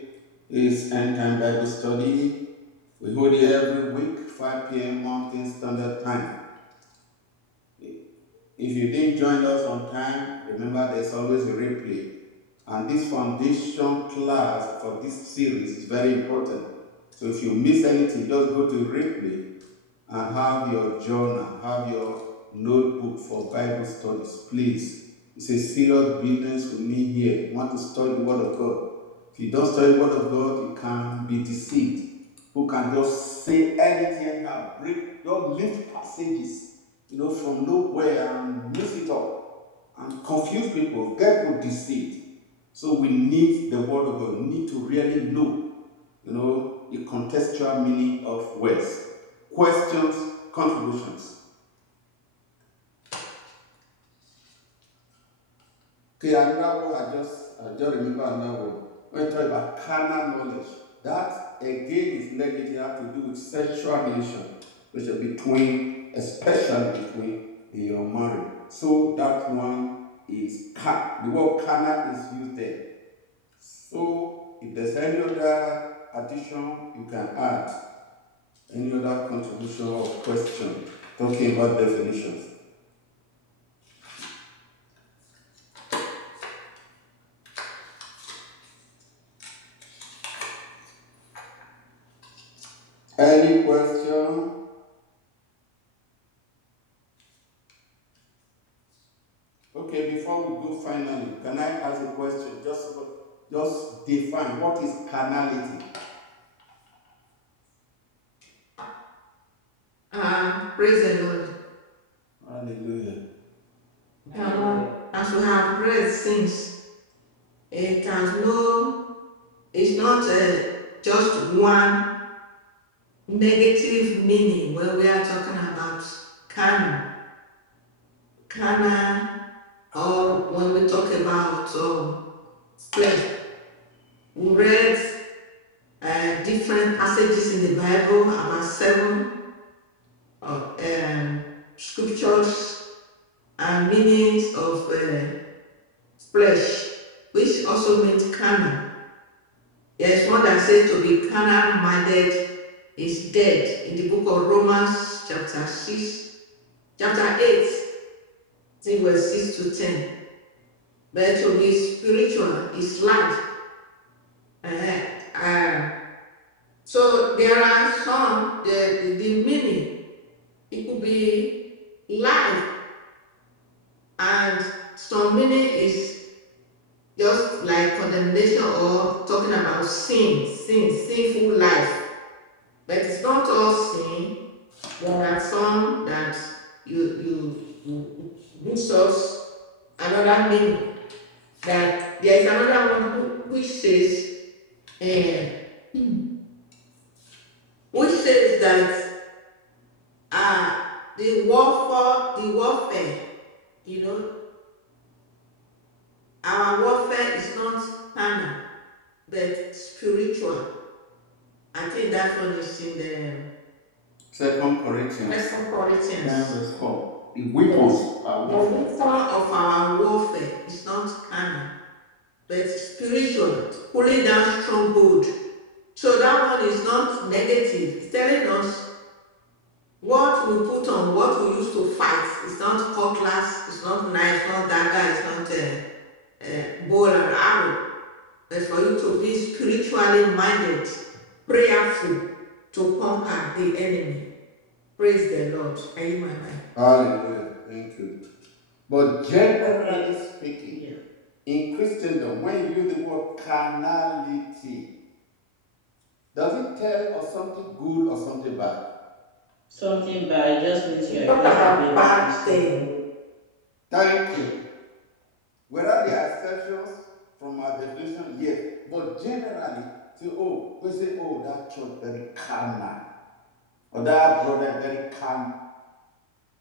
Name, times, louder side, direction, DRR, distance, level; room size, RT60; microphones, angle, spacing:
voice 1, 0.5-2.3 3.0-4.1 4.4-6.3 7.8-7.9 8.6-12.0 12.7-16.6 17.2-19.4 20.1-22.2 22.5-24.9 25.4-28.7 29.4-31.9 32.5-35.0 35.2-36.6 37.1-39.2 39.9-42.1 42.7-45.5 46.2-49.0 49.5-50.2 50.5-51.3 53.1-53.2 56.2-57.3 57.6-58.7 59.1-60.7 61.0-61.2 61.6-64.4 64.9-65.8 66.1-67.3 67.7-68.4 68.7-69.8 70.3-72.7 73.9-74.3 74.6-75.8 76.1-77.6 78.7-82.3 84.0-84.3 85.9-86.0 87.5-87.6 88.2-88.4 89.9-90.5 93.2-94.5 99.7-103.0 103.5-106.0 112.4-113.2 129.9-130.2 133.0-133.2 184.8-184.9 191.1-191.2 191.6-191.9 214.3-215.5 216.2-217.0 217.3-218.8 246.8-248.1 248.9-250.1 250.4-250.8 251.5-254.8 256.3-258.8 263.9-264.5 265.7-266.9 267.4-268.6 268.9-269.8 270.2-273.0 273.9-275.5, left 3 dB, 60° left, -4 dB, 1.0 m, -24 dB
voice 2, 110.1-111.5 114.3-114.8 115.1-116.7 117.7-118.9 119.7-120.6 121.0-122.0 123.3-126.2 126.6-127.0 128.5-129.2 129.9-132.2 133.0-133.2 134.4-135.1 136.0-139.3 140.4-141.4 141.8-142.7 143.6-145.3 146.3-146.8 147.3-148.8 150.0-152.4 153.0-156.2 157.0-157.8 158.8-160.0 161.1-163.4 164.6-165.0 165.3-165.9 166.9-169.8 170.7-171.5 172.1-172.6 174.2-174.7 175.0-176.1 177.2-181.9 182.9-184.3 185.0-186.5 186.9-187.5 187.8-188.0 188.6-189.3 190.0-190.7 191.6-191.9 192.2-194.2 195.0-195.5 195.9-196.2 197.9-199.0 200.3-200.7 201.2-203.2 203.9-204.2 206.4-207.9 208.1-208.5 209.3-210.6 211.7-213.4 215.3-216.3 217.6-217.8 218.4-221.0 221.3-221.6 222.5-223.6 223.9-225.3 226.0-228.8 230.0-235.8 236.4-237.8 238.5-241.0 241.5-242.2 242.7-244.2 245.0-246.6 261.1-262.8, equal, 90° left, -5 dB, 1.4 m, -21 dB
voice 3, 114.3-114.9 249.6-250.0 250.7-250.9 259.8-261.5 261.8-262.1 262.5-263.0 264.3-264.5, right 1 dB, 90° right, -5 dB, 1.5 m, -25 dB
5.0 x 2.1 x 2.9 m, 1.3 s
omnidirectional pair, 1.4 m